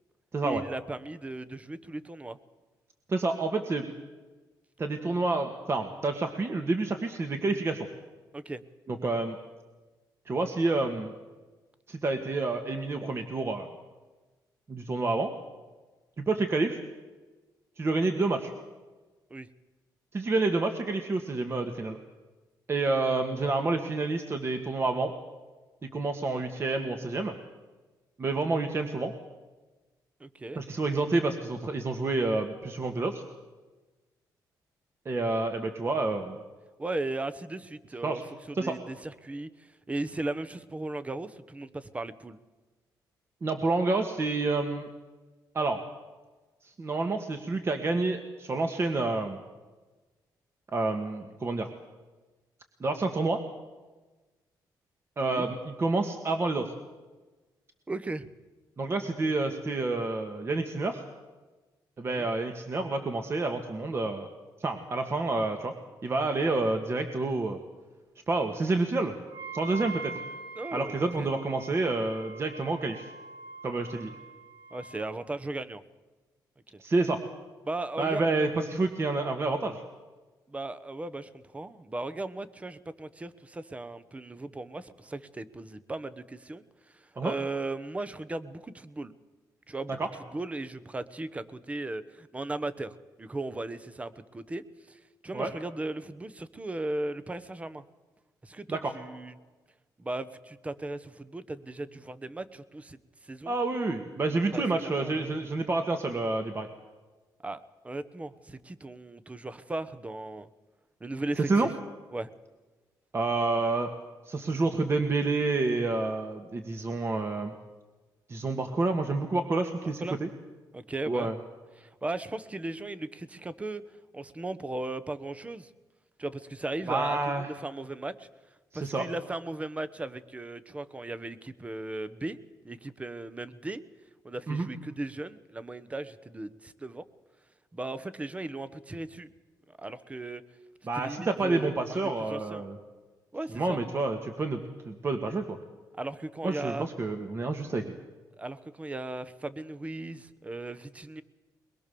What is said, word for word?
C'est ça, Et ouais. il l'a permis de, de jouer tous les tournois. C'est ça. En fait, c'est, t'as des tournois, enfin, t'as le circuit. Le début du circuit, c'est des qualifications. Ok. Donc, euh, tu vois, si, euh, si t'as été euh, éliminé au premier tour euh, du tournoi avant, tu passes les qualifs, tu dois gagner deux matchs. Oui. Si tu gagnes les deux matchs, tu es qualifié au seizième euh, de finale. Et euh, généralement, les finalistes des tournois avant, ils commencent en huitième ou en seizième, mais vraiment en huitième souvent. Ok. Parce qu'ils sont exemptés parce qu'ils ont, ils ont joué euh, plus souvent que d'autres. Et, euh, et ben tu vois. Euh, Ouais, et ainsi de suite, euh, en marche. fonction C'est ça. des, des circuits. Et c'est la même chose pour Roland Garros où tout le monde passe par les poules. Non, pour Roland Garros, c'est. euh, alors, normalement, c'est celui qui a gagné sur l'ancienne. euh, euh, comment dire? Dans l'ancien tournoi, euh, il commence avant les autres. Ok. Donc là, c'était euh, c'était euh, Yannick Sinner. Eh ben, euh, Yannick Sinner va commencer avant tout le monde. euh, Enfin, à la fin, euh, tu vois, il va aller euh, direct au. euh, je sais pas, au seizième de finale. Sur le deuxième, peut-être. Oh, Alors que les autres vont ok. devoir commencer euh, directement au qualif. Comme euh, je t'ai dit. Ouais, c'est avantage au gagnant. Ok. C'est ça. Bah, Bah, regarde. ben, parce qu'il faut qu'il y ait un, un vrai avantage. Bah, ouais, bah, je comprends. Bah, regarde, moi, tu vois, je vais pas te mentir, tout ça, c'est un peu nouveau pour moi. C'est pour ça que je t'avais posé pas mal de questions. Uh-huh. Euh, moi, je regarde beaucoup de football. Tu vois, beaucoup de D'accord. football et je pratique à côté euh, en amateur. Du coup, on va laisser ça un peu de côté. Tu vois, moi, je Ouais. regarde euh, le football, surtout euh, le Paris Saint-Germain. Est-ce que toi, D'accord. tu bah, vu que tu t'intéresses au football, tu as déjà dû voir des matchs, surtout cette saison? Ah oui, oui. Bah, j'ai vu tous Paris les matchs. euh, Saint-Germain. j'ai- j'ai- Je n'ai pas raté un seul euh, du Paris. Ah, honnêtement, c'est qui ton, ton joueur phare dans le nouvel Cette saison? effectif? Ouais. Euh, ça se joue entre Dembélé et, euh, et disons, euh, disons Barcola. Moi, j'aime beaucoup Barcola. Je trouve qu'il est Barcola? sous-coté. Ok, ouais. Ouais. Ouais, je pense que les gens ils le critiquent un peu en ce moment pour euh, pas grand-chose. Tu vois, parce que ça arrive à, à tout le monde de Bah, faire un mauvais match. c'est Parce qu'il a fait ça. un mauvais match avec, euh, tu vois, quand il y avait l'équipe euh, B, l'équipe euh, même D, on a fait jouer que Mhm. des jeunes. La moyenne d'âge était de dix-neuf ans. Bah, en fait, les gens ils l'ont un peu tiré dessus. Alors que c'était Bah, si limite t'as pas des bons pour un peu passeurs, plus ancien. euh, Ouais, c'est non, ça. mais tu vois, tu peux ne, tu peux ne pas jouer, quoi. Alors que quand Moi, il y je pense a, qu'on est injuste avec eux. alors que quand il y a Fabien Ruiz, euh, Vitinha,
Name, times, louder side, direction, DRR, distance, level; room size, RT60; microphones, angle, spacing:
voice 1, 0.4-2.4 8.3-8.6 19.3-19.5 30.2-30.6 36.8-38.2 38.5-42.4 55.3-55.5 57.9-58.3 62.0-62.3 70.6-71.3 74.7-75.8 77.6-78.3 80.5-86.6 86.9-89.1 89.7-90.0 90.3-97.8 98.4-99.3 100.0-103.6 104.3-105.3 107.4-110.5 111.0-111.7 112.1-112.3 120.0-120.2 120.7-121.3 121.8-123.8 124.1-125.7 126.2-128.3 128.7-132.4 132.6-133.8 134.2-137.0 137.7-139.3 139.7-140.4 140.9-142.0 142.3-142.6 143.3-143.8 146.0-146.9 148.4-151.2, right 2 dB, 15° right, 14 dB, 1.1 m, -37 dB
voice 2, 3.1-3.8 4.8-7.9 8.9-9.4 10.3-11.1 11.9-13.7 14.7-15.3 16.2-16.8 17.8-18.5 20.1-22.0 22.7-25.1 25.9-27.3 28.2-29.1 30.5-33.2 35.0-36.4 38.0-38.2 38.5-38.7 43.4-44.9 45.5-45.8 46.8-49.4 50.7-51.7 52.8-53.4 55.2-56.7 58.8-61.0 62.0-64.3 64.6-65.7 66.0-67.6 68.3-69.1 69.5-70.1 70.7-73.1 73.6-74.1 76.8-77.2 78.0-79.8 87.2-87.3 90.0-90.1 95.3-95.5 98.7-98.9 103.4-106.7 111.5-111.7 113.1-113.9 114.2-117.5 118.3-120.3 121.1-121.3 126.9-127.5 128.7-129.1 134.5-134.7 140.9-142.8 143.5-145.6 146.4-147.9, right 3 dB, 35° right, 5 dB, 1.7 m, -29 dB
Wind instrument woodwind instrument, 69.3-75.2, right 3 dB, 75° right, 1.9 m, -43 dB
22.0 x 21.5 x 7.0 m, 1.2 s
cardioid pair, 110°, 8 cm